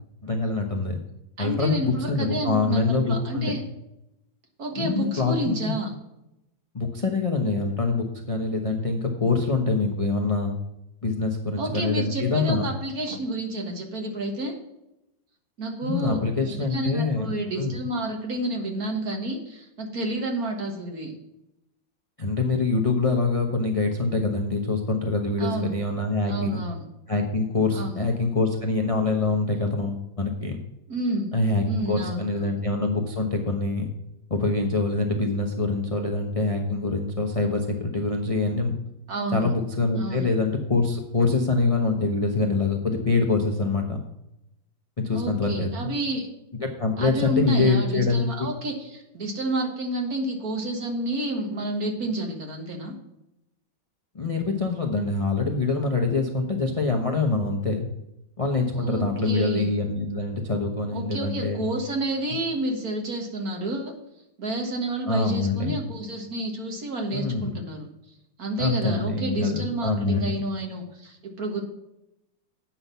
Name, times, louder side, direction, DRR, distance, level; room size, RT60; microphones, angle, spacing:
voice 1, 0.2-1.0 1.4-3.5 4.8-5.7 6.7-10.5 11.0-12.7 15.8-17.3 17.6-17.7 22.2-26.6 27.1-30.6 31.3-33.9 34.3-38.7 39.3-44.0 45.0-46.0 46.6-48.2 54.1-57.9 58.4-61.6 65.1-65.8 67.1-67.5 68.6-70.4, left 3 dB, 30° left, 2 dB, 0.6 m, -25 dB
voice 2, 1.4-3.6 4.6-5.9 11.6-14.5 15.6-21.1 25.4-25.7 26.3-26.8 27.7-28.0 30.9-31.3 31.7-32.5 39.1-39.5 40.0-40.3 45.1-46.3 47.0-53.0 58.7-59.7 60.9-63.9 64.4-67.9 68.4-71.7, right 1 dB, 50° right, 2 dB, 2.0 m, -30 dB
8.7 x 5.9 x 6.8 m, 0.87 s
omnidirectional pair, 2.1 m